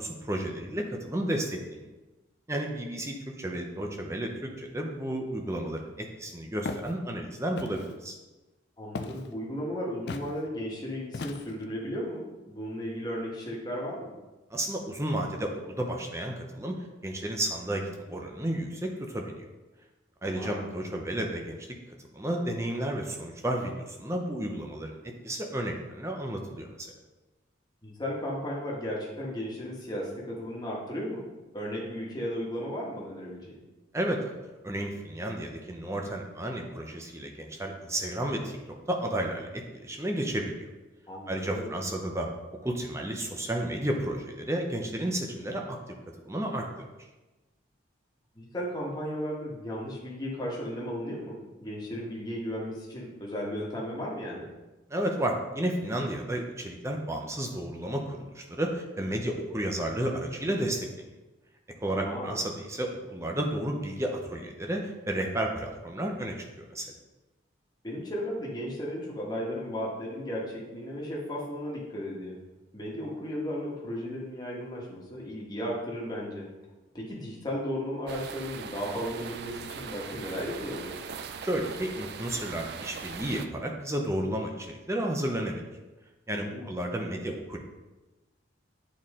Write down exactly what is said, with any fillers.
projeleriyle katılım destekleyin. Yani B B C Türkçe ve Deutsche Welle Türkçe'de bu uygulamaların etkisini gösteren analizler bulabiliriz. Anladım. Bu uygulamalar uzun vadede gençlerin ilgisini sürdürebiliyor mu? Bununla ilgili örnek içerikler var mı? Aslında uzun vadede okulda başlayan katılım gençlerin sandığa gitme oranını yüksek tutabiliyor. Ayrıca Aa, Deutsche Welle'de gençlik katılımı, deneyimler ve sonuçlar videosunda bu uygulamaların etkisi örneklerine anlatılıyor mesela. dijital kampanyalar gerçekten gençlerin siyasete katılımını arttırıyor mu? Örnek bir ülke ya da uygulama var mı önerebileceğin? Elbette. Örneğin Finlandiya'daki Nuorten Ani projesiyle gençler Instagram ve TikTok'ta adaylarla etkileşime geçebiliyor. Ayrıca Anladım. Fransa'da da okul temelli sosyal medya projeleri gençlerin seçimlere aktif katılımını arttırmış. Dijital kampanyalarda yanlış bilgiye karşı önlem alınıyor mu? Gençlerin bilgiye güvenmesi için özel bir yöntem var mı yani? Evet var. Yine Finlandiya'da içerikler bağımsız doğrulama kuruluşları ve medya okuryazarlığı aracıyla destekleniyor. Ek olarak Aa, Fransa'da ise okullarda doğru bilgi atölyeleri ve rehber platformlar öne çıkıyor mesela. benim çevremde gençler en çok adayların vaatlerinin gerçekliğine ve şeffaflığına dikkat ediyor. Medya okuryazarlığı projelerinin yaygınlaşması ilgiyi artırır bence. Peki dijital doğrulama araçlarının daha fazla bilinmesi için başka neler yapılabilir? Şöyle ki influencerlarla işbirliği yaparak kısa doğrulama içerikleri hazırlanabilir. Yani okullarda medya okur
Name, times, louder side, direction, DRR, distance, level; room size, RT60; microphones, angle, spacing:
voice 1, 0.0-1.9 2.5-8.1 14.5-16.8 17.0-19.4 20.2-21.8 22.1-26.9 33.9-34.3 34.6-40.7 41.3-42.3 42.6-45.8 46.2-46.7 54.9-61.1 61.8-66.3 66.7-66.9 81.4-85.6 86.3-87.6, right 1 dB, 15° right, 1 dB, 0.7 m, -32 dB
Walk footsteps, 6.6-6.9 7.6-7.9 9.0-9.3 10.1-10.3 11.1-11.6, left 4 dB, 55° left, 0.4 m, -37 dB
voice 2, 8.8-14.1 20.2-20.7 27.8-31.3 31.5-33.6 41.1-41.9 48.3-54.5 61.9-62.4 67.8-72.4 72.7-76.5 76.9-81.0 86.3-86.7, equal, 20° left, -4 dB, 1.4 m, -35 dB
sound 1, 78.1-83.5, right 6 dB, 55° right, 0.3 m, -40 dB
8.5 x 4.2 x 3.7 m, 1.1 s
head